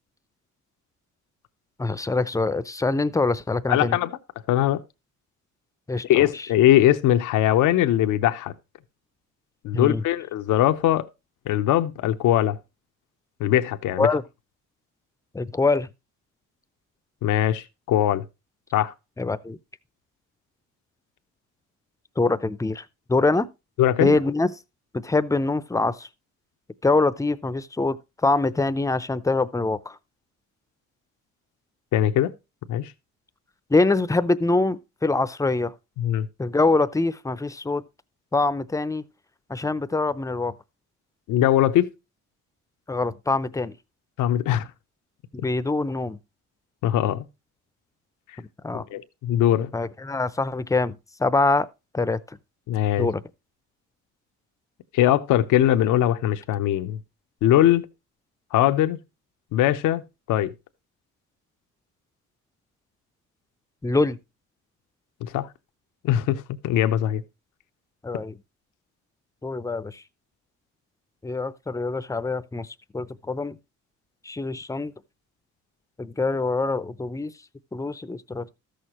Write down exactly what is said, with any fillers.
هسألك سؤال، تسألني انت ولا أسألك انا اسالك تاني؟ انا بقى اسال انا بقى قشطة ايه اسم ماشي. ايه اسم الحيوان اللي بيضحك؟ مم. الدولفين، الزرافه، الضب، الكوالا. اللي بيضحك يعني بيضحك. كوالا. الكوالا. ماشي، كوالا. صح. يبقى دورك يا كبير، دور انا. دورك انت. ليه الناس بتحب النوم في العصر؟ الجو لطيف، مفيش صوت، طعم تاني عشان تهرب من الواقع. تاني كده. ماشي. ليه الناس بتحب النوم في العصرية؟ مم. الجو لطيف، مفيش صوت، طعم تاني عشان بتهرب من الواقع. جو لطيف. غلط، طعم تاني. طعم. بيدوق النوم. اه. اه. دورك. فكده يا صاحبي كام؟ سبعة تلاتة. ماشي. دورك. ايه اكتر كلمه بنقولها واحنا مش فاهمين؟ لول، حاضر، باشا، طيب. لول. صح. إجابة صحيحة. أيوة. دوري بقى يا باشا. ايه اكتر رياضة شعبية في مصر؟ كرة القدم، شيل الشنط، الجري ورا الاتوبيس، الفلوس، الاستراتيجي.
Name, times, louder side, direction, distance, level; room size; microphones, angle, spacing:
voice 1, 1.8-4.0 5.9-6.5 9.7-10.0 14.0-14.2 15.3-15.9 19.2-19.6 22.2-23.5 24.0-24.5 24.9-26.1 26.8-28.0 28.2-30.0 33.7-35.7 36.4-37.8 38.3-39.0 39.5-40.5 42.9-43.7 45.3-46.2 48.4-48.8 49.7-50.9 51.2-51.7 51.9-52.4 53.0-53.2 63.8-64.2 68.0-68.4 69.4-70.0 71.2-73.6 74.2-74.9 76.0-77.3 77.7-78.5, left 3 dB, 10° left, 0.5 m, -24 dB
voice 2, 3.7-4.1 4.5-4.8 6.0-8.5 9.6-11.1 11.5-12.6 13.4-14.1 17.2-18.2 18.7-18.9 23.8-24.2 31.9-32.3 32.7-32.9 36.0-36.3 41.3-41.9 44.2-44.7 46.8-47.2 48.7-49.7 52.7-53.1 54.9-57.0 57.4-57.9 58.5-59.0 59.5-60.0 60.3-60.5 65.2-65.5 66.0-67.2, left 12 dB, 90° left, 0.7 m, -21 dB
13.5 x 6.5 x 2.9 m
cardioid pair, 90°, 30 cm